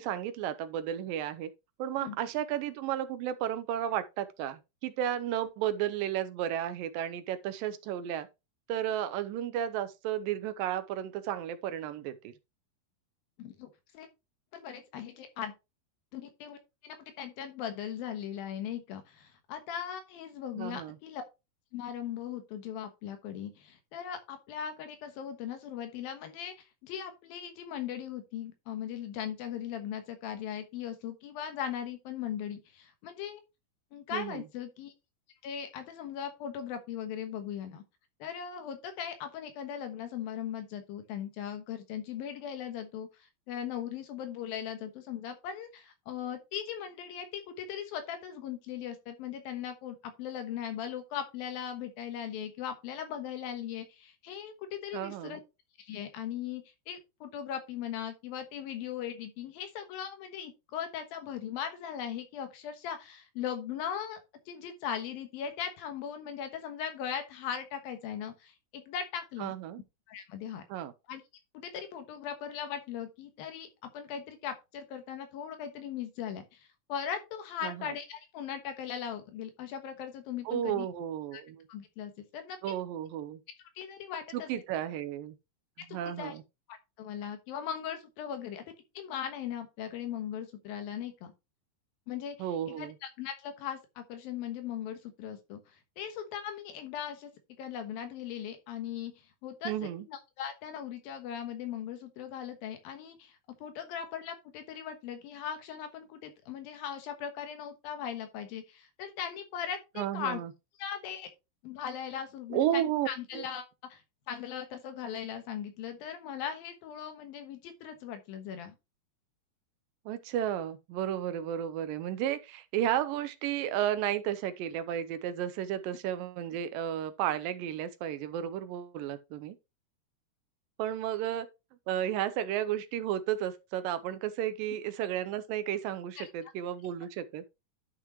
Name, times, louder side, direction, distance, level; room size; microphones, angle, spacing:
voice 1, 0.0-1.5 1.8-8.3 8.7-12.3 20.6-21.0 34.1-34.4 54.9-55.4 69.4-69.8 70.7-70.9 77.6-77.9 80.5-81.6 82.6-83.4 84.3-85.4 85.9-86.4 92.4-92.9 99.7-100.1 110.0-110.5 112.5-113.1 113.3-113.5 120.1-129.6 130.8-131.5 131.9-137.4, right 11 dB, 80° right, 2.3 m, -33 dB
voice 2, 13.4-14.1 14.5-15.5 16.1-21.2 21.7-33.4 33.9-34.9 35.4-37.8 38.2-55.4 55.8-64.2 64.5-69.5 70.1-70.6 71.1-71.2 71.5-80.9 81.3-81.4 81.7-82.6 83.6-84.6 85.9-86.3 86.7-88.6 88.9-91.3 92.1-92.4 92.7-97.3 97.6-99.1 99.4-110.4 110.8-111.3 111.6-114.0 114.3-118.7 136.2-136.3, left 9 dB, 85° left, 3.1 m, -39 dB
11.0 x 5.9 x 3.0 m
omnidirectional pair, 4.1 m